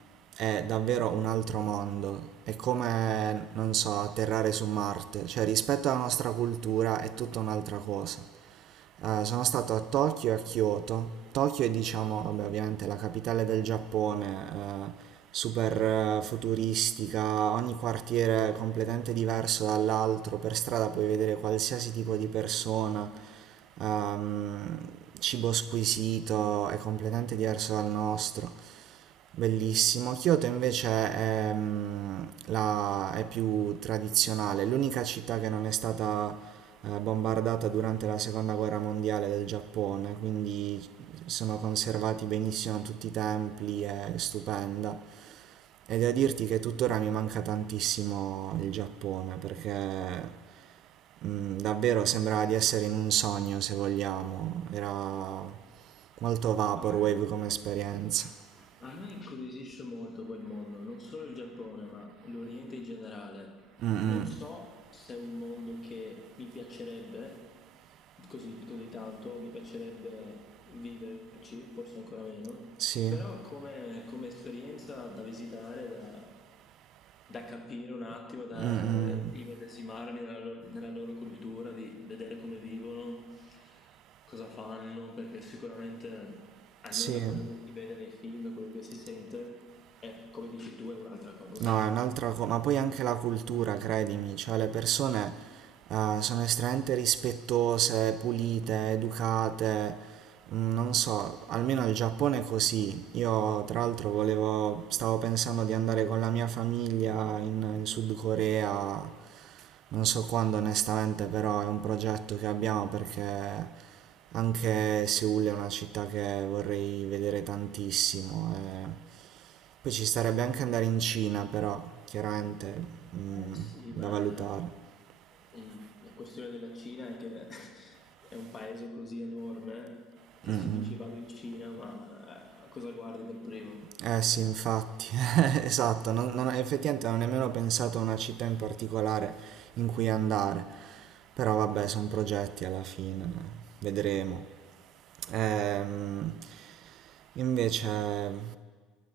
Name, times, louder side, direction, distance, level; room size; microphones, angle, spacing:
voice 1, 0.4-2.3 2.6-8.2 9.0-11.1 11.3-14.9 15.3-23.1 23.8-24.9 25.2-28.5 29.4-36.4 36.8-40.9 41.3-45.0 45.9-50.3 51.2-55.5 56.2-58.2 63.8-64.4 72.8-73.2 78.6-79.3 86.9-87.4 91.6-95.3 95.9-100.0 100.5-109.1 109.9-113.7 114.3-118.9 119.9-121.8 122.1-122.9 123.1-123.6 124.0-124.7 130.5-131.0 134.0-139.3 139.8-140.6 141.4-143.5 143.8-144.4 145.3-146.3 147.4-148.4, right 11 dB, 55° right, 0.4 m, -30 dB
voice 2, 56.8-57.3 58.2-63.6 64.0-67.5 68.2-72.8 73.1-76.4 77.3-83.9 84.3-86.5 86.8-89.7 90.0-92.0 123.2-124.7 125.3-133.9, left 2 dB, 30° left, 1.4 m, -43 dB
11.5 x 11.5 x 4.1 m
supercardioid pair, 120°, 0 cm